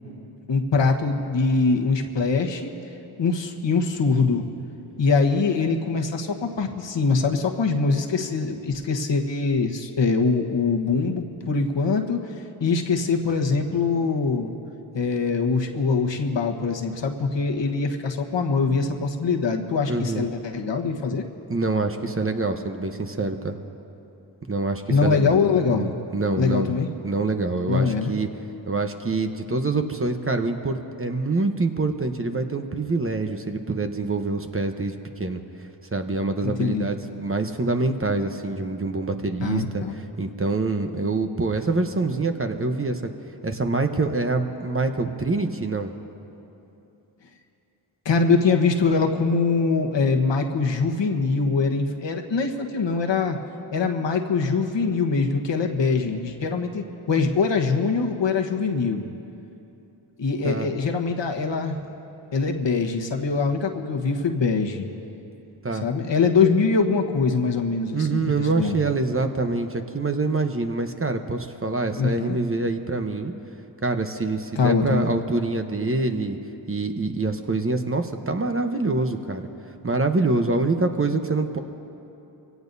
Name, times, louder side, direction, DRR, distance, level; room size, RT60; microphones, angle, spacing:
voice 1, 0.5-2.7 3.2-4.5 5.0-12.2 12.6-14.5 14.9-21.2 24.9-25.9 26.4-26.9 27.7-28.1 36.4-36.9 39.4-39.9 48.0-53.4 53.7-59.0 60.2-61.8 62.3-64.9 65.8-68.8 72.0-72.4 74.6-75.1, left 4 dB, 65° left, 2 dB, 1.4 m, -23 dB
voice 2, 19.9-20.3 21.5-23.6 24.5-25.4 25.7-26.8 27.0-28.3 28.7-35.4 35.9-43.1 43.4-45.9 60.4-60.7 65.6-65.9 67.9-73.3 73.8-76.4 76.7-79.5 79.8-81.6, right 3 dB, 25° right, 6 dB, 1.0 m, -25 dB
24.0 x 17.5 x 2.7 m, 2.9 s
cardioid pair, 65°, 47 cm